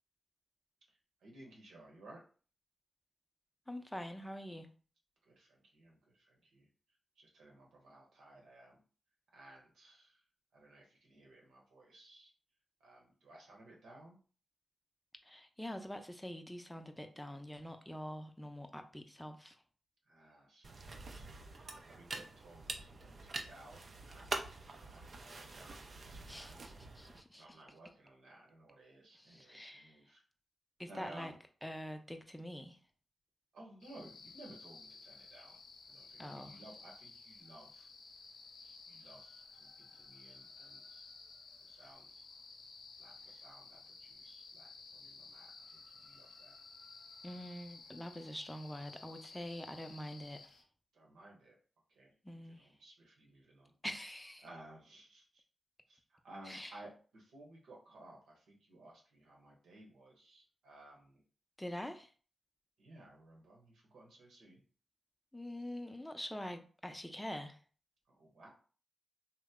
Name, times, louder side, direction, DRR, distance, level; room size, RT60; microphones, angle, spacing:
voice 1, 1.2-2.2 5.2-6.7 7.2-8.8 9.3-10.2 10.5-12.3 12.8-14.2 20.1-30.2 30.9-31.3 33.5-35.6 35.9-37.9 38.9-41.0 41.6-42.2 43.0-46.5 50.9-51.5 51.9-53.7 54.4-55.4 55.9-61.2 62.8-64.6 68.2-68.5, right 1 dB, 85° right, -2 dB, 1.0 m, -58 dB
voice 2, 3.7-4.7 15.2-19.6 26.3-27.4 29.2-30.0 30.8-31.3 31.6-32.8 36.2-36.6 47.2-50.6 52.2-52.7 53.8-54.5 56.4-56.8 61.6-62.1 65.3-67.6, left 1 dB, 10° left, 6 dB, 0.5 m, -45 dB
sound 1, 20.6-27.2, right 3 dB, 60° right, 0.5 m, -45 dB
sound 2, 33.8-50.6, left 4 dB, 80° left, 0.6 m, -55 dB
2.9 x 2.1 x 3.5 m, 0.40 s
supercardioid pair, 45°, 0 cm